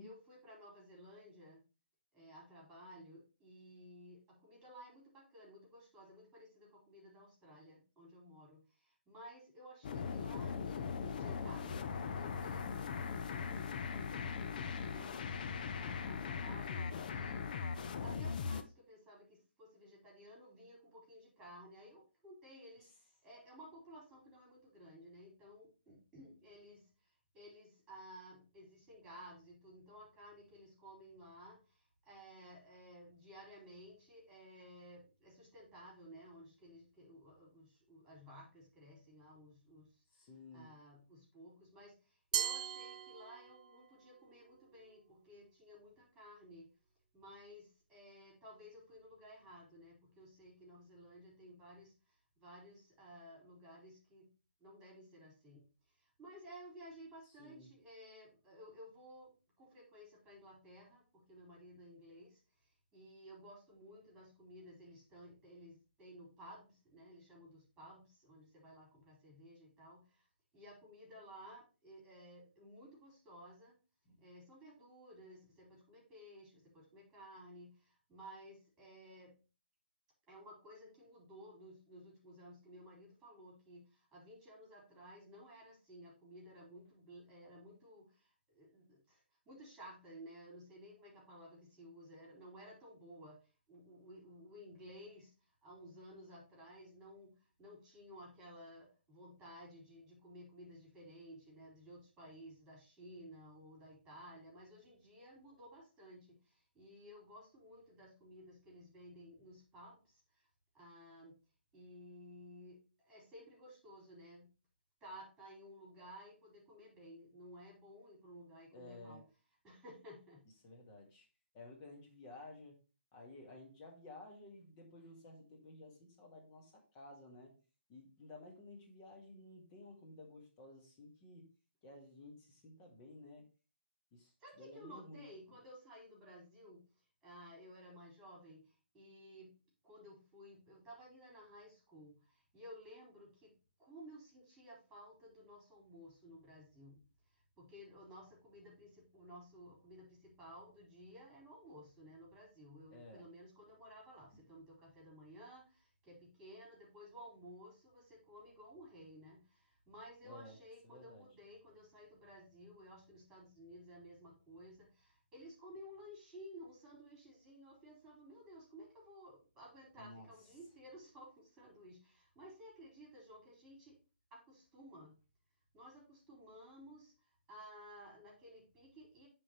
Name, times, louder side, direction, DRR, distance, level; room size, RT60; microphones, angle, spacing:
voice 1, 0.0-1.6 2.1-11.9 12.1-17.5 18.0-40.3 40.5-46.7 47.1-54.3 54.6-70.3 70.5-73.8 74.2-79.4 80.3-95.3 95.6-110.4 110.7-111.4 111.7-114.5 115.0-119.2 119.6-120.4 134.4-136.9 137.2-139.6 139.8-147.1 147.6-174.0 174.3-175.2 175.7-179.3, equal, 10° right, -3 dB, 3.8 m, -56 dB
sound 1, 9.8-18.6, left 6 dB, 45° left, 0.6 m, -39 dB
voice 2, 40.1-40.7 57.3-57.7 74.0-74.2 118.7-119.2 120.6-121.3 121.5-122.7 123.1-127.6 127.9-131.5 131.8-133.5 134.1-135.2 152.9-153.3 160.2-161.3 170.0-170.3, left 2 dB, 25° left, 1 dB, 1.8 m, -54 dB
Glass, 42.3-43.8, right 9 dB, 45° right, 0.4 m, -38 dB
10.5 x 3.8 x 3.0 m, 0.33 s
hypercardioid pair, 155°, 6 cm